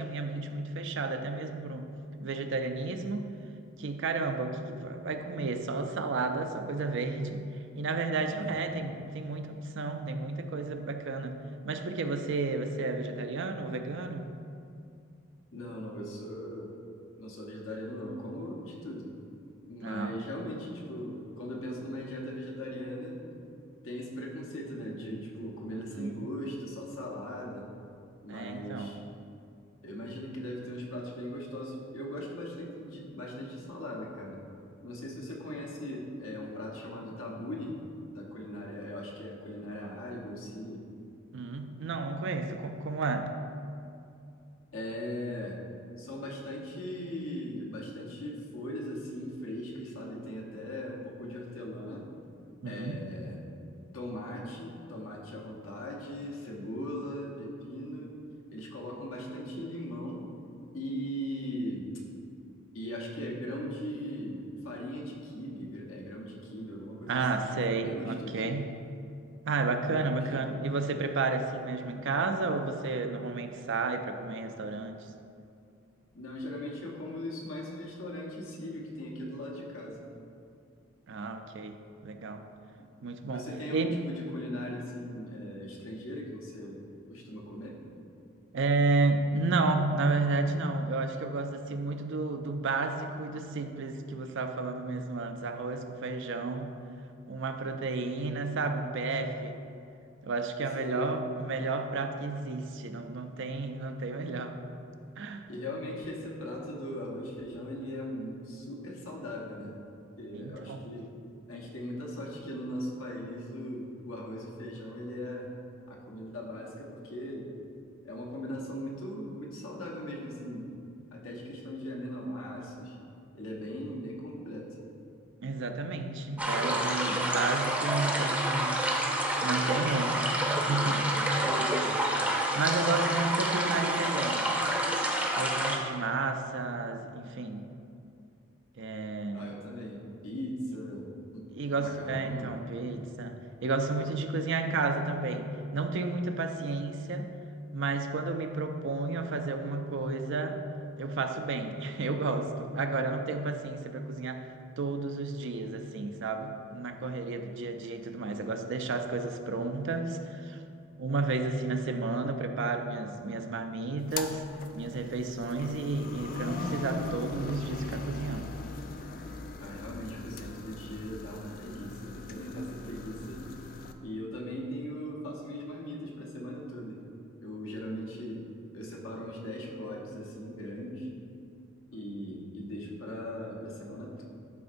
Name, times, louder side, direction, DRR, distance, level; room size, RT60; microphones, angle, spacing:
voice 1, 0.0-1.9 2.2-3.2 3.8-7.4 7.7-11.4 11.6-14.3 19.8-20.1 25.7-26.2 28.3-28.9 41.3-43.3 52.6-53.0 67.1-68.7 69.4-75.1 81.1-82.4 83.0-83.4 83.7-84.0 88.5-96.7 97.3-99.6 100.2-104.6 105.2-105.5 110.3-110.9 125.4-128.8 129.4-131.1 132.1-134.6 135.4-137.6 138.8-139.5 141.5-147.3 147.7-150.6 151.0-154.5 154.8-160.6 161.0-164.4 164.7-168.6, right 3 dB, 65° right, 6 dB, 0.5 m, -32 dB
voice 2, 8.2-8.6 15.5-16.7 17.2-19.1 19.7-23.2 23.8-27.7 28.2-29.0 29.8-34.4 34.8-37.8 38.1-40.9 44.7-45.6 46.0-52.1 52.6-53.5 53.9-58.1 58.5-60.3 60.7-61.9 62.7-68.4 69.9-70.5 76.1-80.1 83.3-86.8 87.1-87.8 100.7-101.2 105.5-109.8 110.2-111.2 111.5-115.5 115.9-117.5 118.0-120.8 121.1-123.0 123.3-124.8 130.9-132.0 139.3-141.4 141.8-142.7 143.2-143.3 169.6-173.5 174.0-177.0 177.4-178.4 178.7-181.1 181.9-184.2, equal, 85° left, -2 dB, 1.2 m, -39 dB
sound 1, 126.4-135.8, right 1 dB, 5° right, 0.6 m, -29 dB
sound 2, 164.0-173.9, left 3 dB, 45° left, 0.4 m, -40 dB
12.0 x 4.2 x 2.6 m, 2.5 s
head